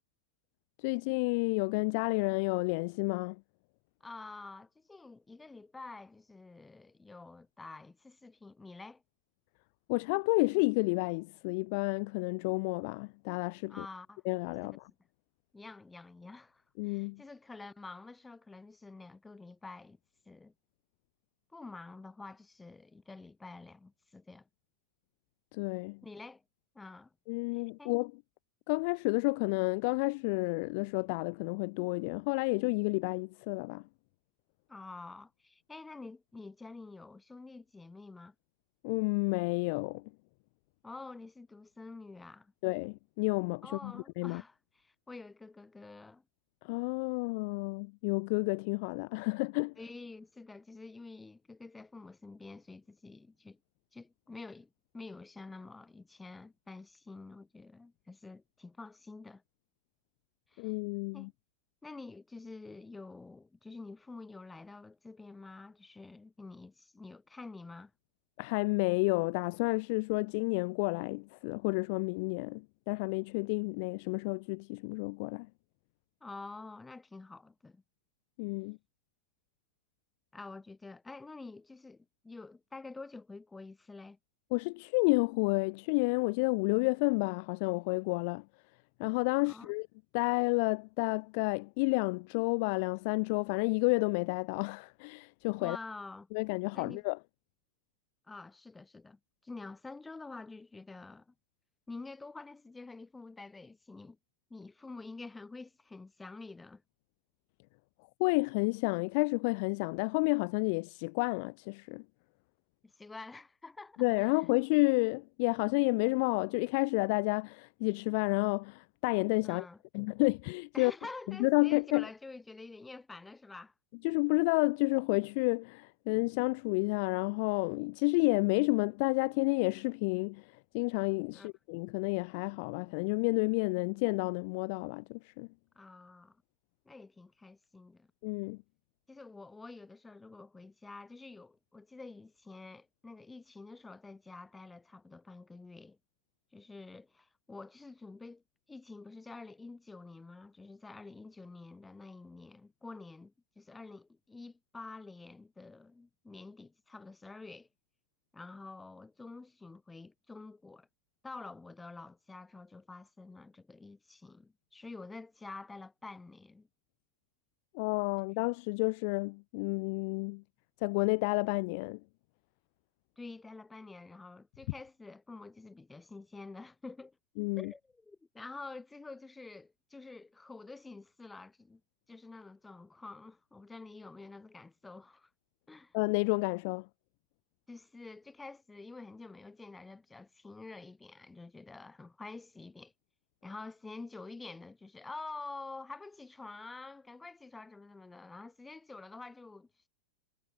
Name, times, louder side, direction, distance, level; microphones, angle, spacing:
voice 1, 0.8-3.4 9.9-13.8 14.2-14.9 16.8-17.2 25.5-26.0 27.3-28.1 28.7-33.8 38.8-40.0 42.6-44.4 46.6-49.7 60.6-61.3 68.4-75.5 78.4-78.8 84.5-88.4 89.0-89.9 90.1-95.8 96.3-97.2 108.2-112.0 114.0-119.7 119.9-120.9 121.3-122.1 124.0-130.4 130.7-135.5 138.2-138.6 167.7-170.4 170.8-172.0 177.4-177.7 185.9-186.8, left 31 dB, 45° left, 0.8 m, -30 dB
voice 2, 4.0-9.0 13.7-14.2 14.6-14.8 15.5-20.0 20.3-20.5 21.5-24.5 26.0-26.4 26.7-27.1 27.5-27.9 34.7-38.3 40.8-42.5 43.6-46.2 49.8-53.6 53.9-59.4 60.5-60.7 61.1-61.3 61.8-67.9 76.2-77.8 80.3-84.2 89.5-89.7 95.6-96.3 96.7-97.0 98.3-101.3 101.9-104.2 104.5-106.8 112.8-114.4 119.4-119.8 120.7-123.7 131.3-131.5 135.8-136.4 136.9-138.1 139.1-146.0 146.5-148.4 148.7-157.7 158.3-160.9 161.2-166.7 173.2-177.2 177.6-181.8 182.1-185.3 185.7-186.0 187.7-192.9 193.4-199.9, left 3 dB, 10° left, 7.7 m, -48 dB
figure-of-eight pair, 90°, 0 cm